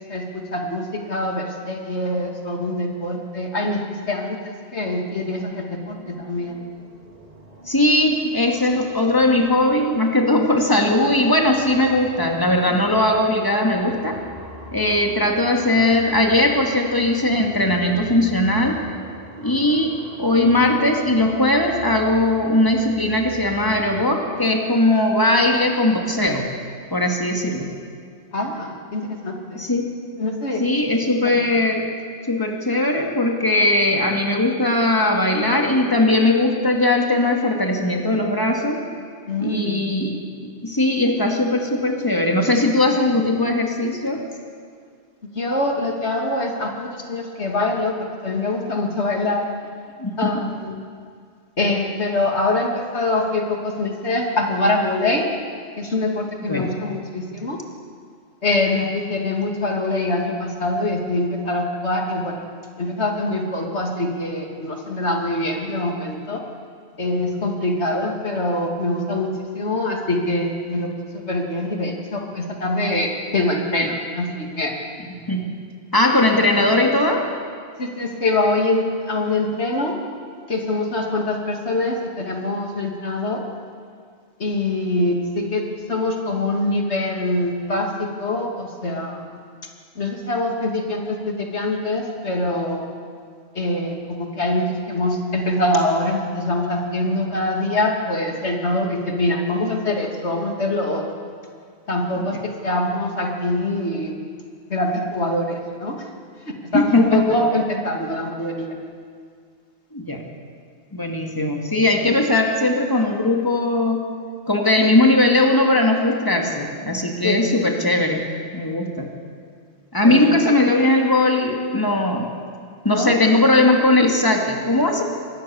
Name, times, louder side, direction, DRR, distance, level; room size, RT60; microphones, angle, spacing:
voice 1, 0.1-6.6 28.3-29.6 30.2-30.6 31.1-31.4 39.3-39.7 45.3-47.9 48.2-49.5 50.2-50.8 51.6-55.2 55.8-57.6 58.4-62.4 62.8-66.4 67.0-70.9 71.1-74.7 77.8-79.9 80.5-83.4 84.4-85.6 85.9-89.2 89.9-92.9 93.5-101.0 101.9-104.1 104.7-106.1 106.4-108.8 117.2-117.5 120.0-120.4 122.9-123.1, left 2 dB, 90° left, 1 dB, 3.0 m, -24 dB
sound 1, 5.1-24.1, right 1 dB, 55° right, 3.6 m, -42 dB
voice 2, 7.7-14.2 14.7-18.8 19.4-26.5 26.9-27.7 29.5-29.9 30.6-31.9 32.3-38.8 39.4-44.2 50.0-50.4 56.5-56.7 75.3-75.5 75.9-77.3 102.2-102.3 106.7-107.3 109.9-110.2 110.9-114.1 114.5-118.3 118.5-119.1 119.9-122.3 122.8-125.0, left 1 dB, 20° left, 1 dB, 2.5 m, -19 dB
25.0 x 20.0 x 7.2 m, 2.1 s
omnidirectional pair, 1.1 m